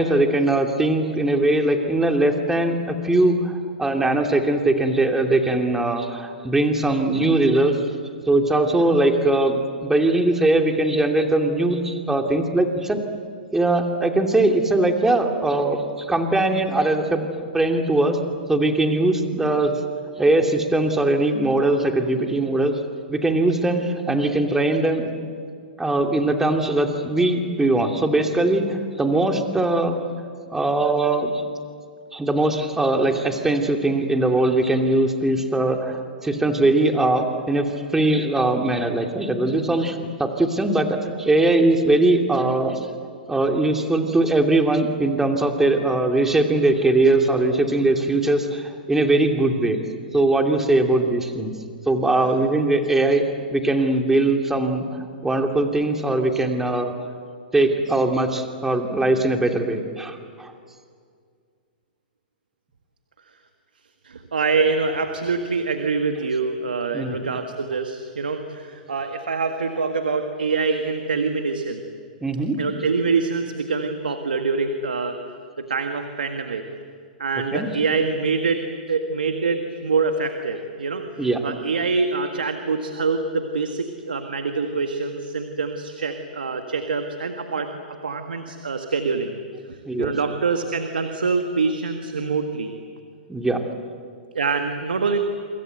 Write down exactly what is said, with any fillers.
so they can uh, think in a way like in a less than a few uh, nanoseconds they can uh, they can uh, bring some new results. So it's also like uh, by using this A I we can generate some new uh, things. Like it's a yeah, I can say it's a like a uh, companion or like a friend to us. So we can use the A I systems or any models like a G P T models. We can use them and we can train them uh, in the terms that we we want. So basically, the most uh, uh, the most uh, like expensive thing in the world, we can use these uh, systems very uh, in a free uh, manner. Like there will be some subscription, but A I is very uh, Uh, useful to everyone in terms of their uh, reshaping their careers or reshaping their futures in a very good way. So what do you say about these things? So uh, using the A I we can build some wonderful things, or we can uh, take our much our lives in a better way. I you know absolutely agree with you uh, in Mm. regards to this. You know, uh, if I have to talk about A I in telemedicine, you know, Mm-hmm. telemedicine is becoming popular during uh, the time of pandemic, and Okay. A I made it, it made it more effective. You know, Yeah. uh, A I uh, chatbots help the basic uh, medical questions, symptoms check, uh, checkups, and apart- appointments uh, scheduling. You know, Yes. doctors can consult patients remotely, Yeah. and not only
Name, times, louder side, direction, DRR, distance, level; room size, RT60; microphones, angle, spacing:
voice 1, 0.0-7.8 8.3-13.0 13.5-17.3 17.5-18.2 18.5-19.7 20.2-22.8 23.1-25.1 25.8-30.0 30.5-31.4 32.1-42.8 43.3-49.8 50.1-51.5 51.9-53.2 53.5-54.9 55.2-56.9 57.5-60.5 66.9-67.2 72.2-72.6 77.5-77.7 81.2-81.4 89.9-90.1 93.3-93.6, right 2 dB, 5° right, 3 dB, 2.8 m, -21 dB
voice 2, 64.0-71.8 72.6-75.2 75.6-76.6 77.2-89.4 89.7-92.8 94.3-95.2, right 4 dB, 85° right, 6 dB, 1.8 m, -25 dB
28.0 x 25.5 x 8.0 m, 2.2 s
hypercardioid pair, 115°, 5 cm